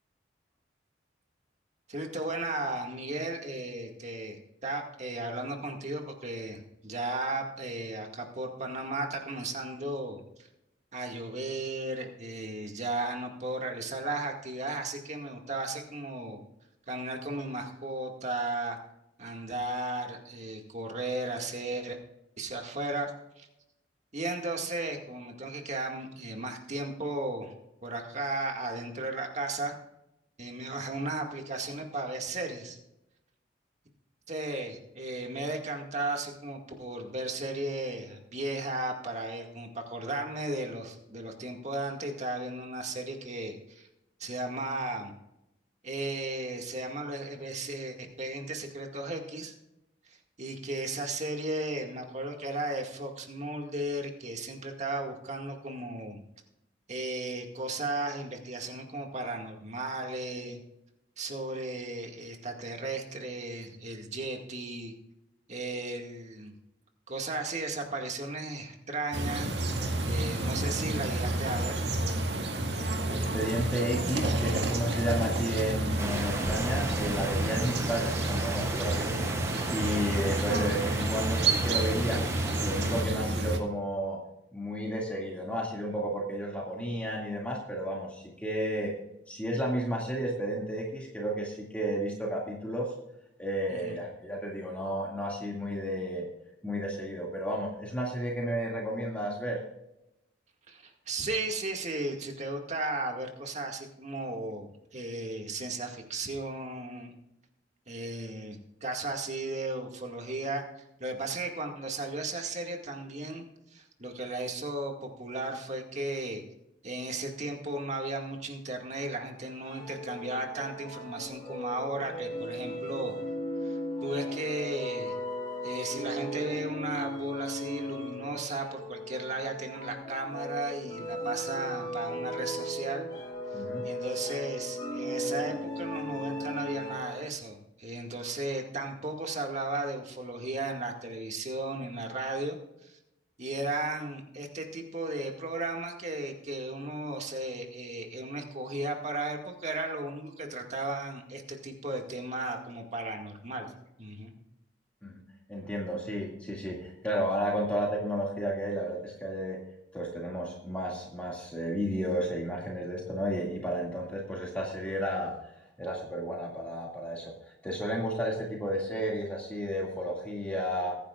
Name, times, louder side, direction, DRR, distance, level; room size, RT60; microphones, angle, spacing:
voice 1, 1.9-10.5 10.9-16.4 16.9-18.8 19.2-22.0 22.4-23.5 24.1-27.5 27.8-29.8 30.4-32.8 34.3-43.9 44.2-45.1 45.8-49.5 50.1-56.2 56.9-60.6 61.2-64.9 65.5-66.5 67.1-69.5 70.1-71.8 93.7-94.0 100.7-107.1 107.9-110.6 111.0-116.4 116.8-123.1 123.6-125.2 125.6-133.1 133.5-142.6 142.8-143.0 143.4-153.7 154.0-154.3, right 2 dB, 40° right, 2 dB, 2.1 m, -35 dB
sound 1, 69.1-83.6, right 2 dB, 70° right, 1.9 m, -30 dB
voice 2, 73.1-79.3 79.7-82.2 82.6-84.2 84.5-88.9 89.3-92.9 93.4-96.3 96.6-99.6 133.5-133.9 155.0-155.2 155.5-159.6 159.9-165.3 165.8-167.3 167.6-171.0, equal, 10° left, -3 dB, 2.2 m, -32 dB
sound 2, 76.0-83.0, right 2 dB, 15° right, 0.8 m, -35 dB
sound 3, 119.6-137.3, equal, 25° left, 4.1 m, -37 dB
22.5 x 10.0 x 2.5 m, 0.88 s
head